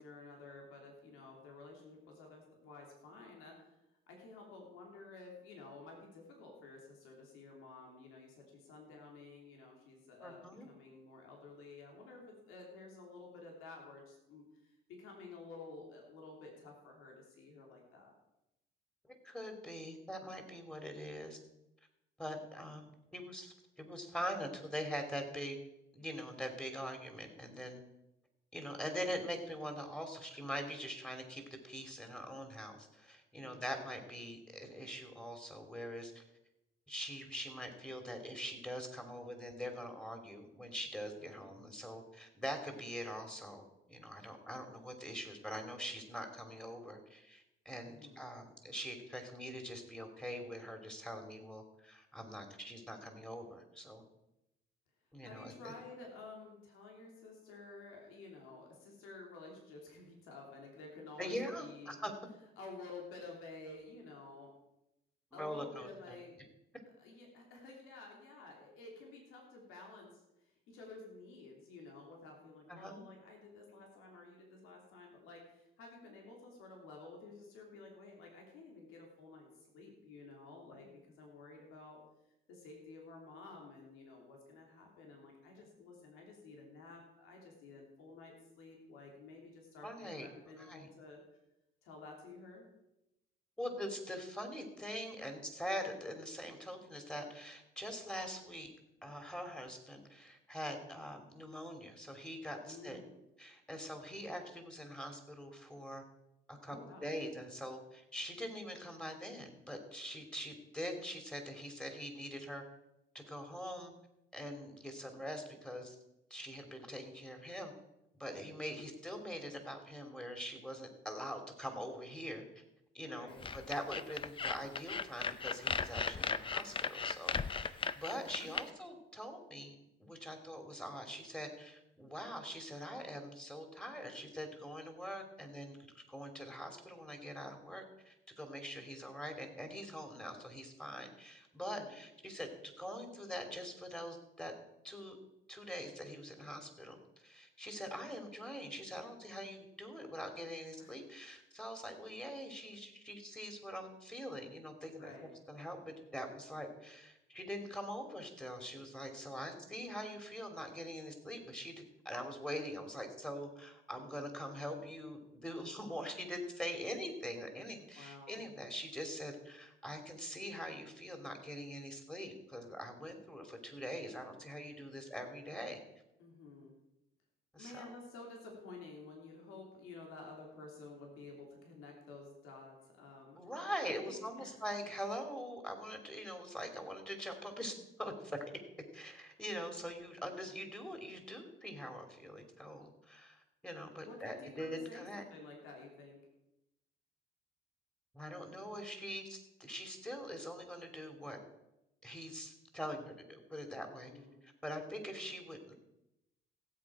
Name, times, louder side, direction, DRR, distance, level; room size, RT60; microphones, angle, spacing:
voice 1, 0.0-3.8 4.1-18.2 33.4-33.7 41.2-41.5 47.8-48.2 55.2-62.0 62.6-64.5 65.3-66.4 67.0-82.0 82.5-91.2 91.8-92.6 102.7-103.2 106.7-107.1 118.7-118.9 123.0-123.5 128.1-128.6 141.6-142.0 150.8-151.0 155.0-155.3 167.9-168.4 176.2-176.7 177.5-183.4 184.0-184.6 194.0-196.2 204.1-204.4, left 3 dB, 85° left, 0 dB, 2.9 m, -52 dB
voice 2, 10.2-10.7 19.1-21.4 22.2-25.6 25.9-27.8 28.5-36.2 36.9-43.6 43.9-54.0 55.1-55.7 61.2-62.1 65.3-66.2 72.7-73.0 89.8-90.3 90.6-90.9 93.6-98.7 99.0-103.0 103.4-106.0 106.5-106.8 107.0-112.6 113.1-113.9 114.3-115.9 116.3-117.7 118.2-122.5 122.9-144.5 144.8-145.2 145.5-155.1 155.5-175.8 177.5-177.8 183.4-188.5 188.9-195.2 198.1-201.4 202.0-204.1 204.4-205.7, equal, 5° left, 5 dB, 2.9 m, -44 dB
sound 1, 123.4-128.6, left 5 dB, 25° left, 0.5 m, -37 dB
17.0 x 7.9 x 4.9 m, 0.89 s
cardioid pair, 85°, 21 cm